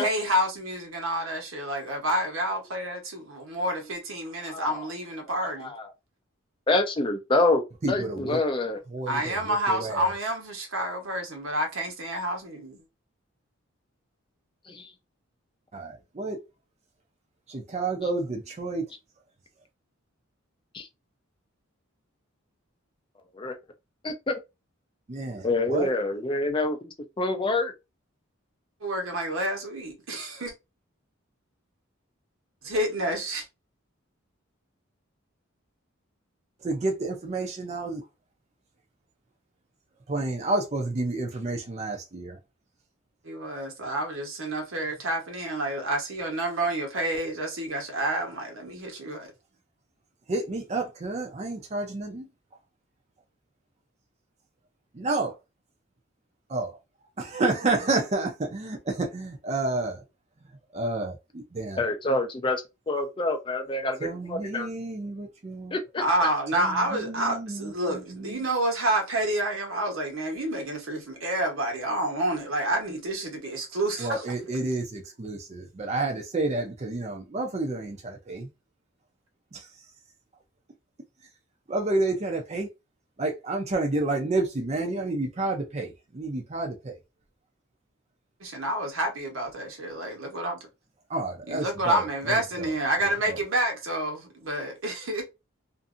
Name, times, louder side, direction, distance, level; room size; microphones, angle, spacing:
voice 1, 0.0-5.7 9.1-12.8 28.8-30.5 32.6-33.4 43.2-49.3 66.0-74.2 88.4-90.6 91.5-95.2, right 1 dB, 75° right, 1.1 m, -29 dB
voice 2, 4.5-4.9 5.6-5.9 6.7-8.8 14.7-14.9 20.7-20.9 23.4-23.6 24.0-24.4 25.4-26.8 27.2-27.7 61.8-64.7 65.7-66.0, left 2 dB, 25° left, 0.4 m, -27 dB
voice 3, 7.8-8.4 8.9-10.1 15.7-16.4 17.5-18.9 25.1-25.9 36.6-38.0 40.1-42.4 50.3-52.3 54.9-55.4 56.5-56.8 57.2-60.0 60.4-61.8 64.0-65.8 66.5-68.4 74.0-78.5 79.5-79.7 81.7-82.7 83.2-87.0 91.1-93.4, right 2 dB, 30° right, 0.5 m, -30 dB
2.6 x 2.6 x 2.5 m
head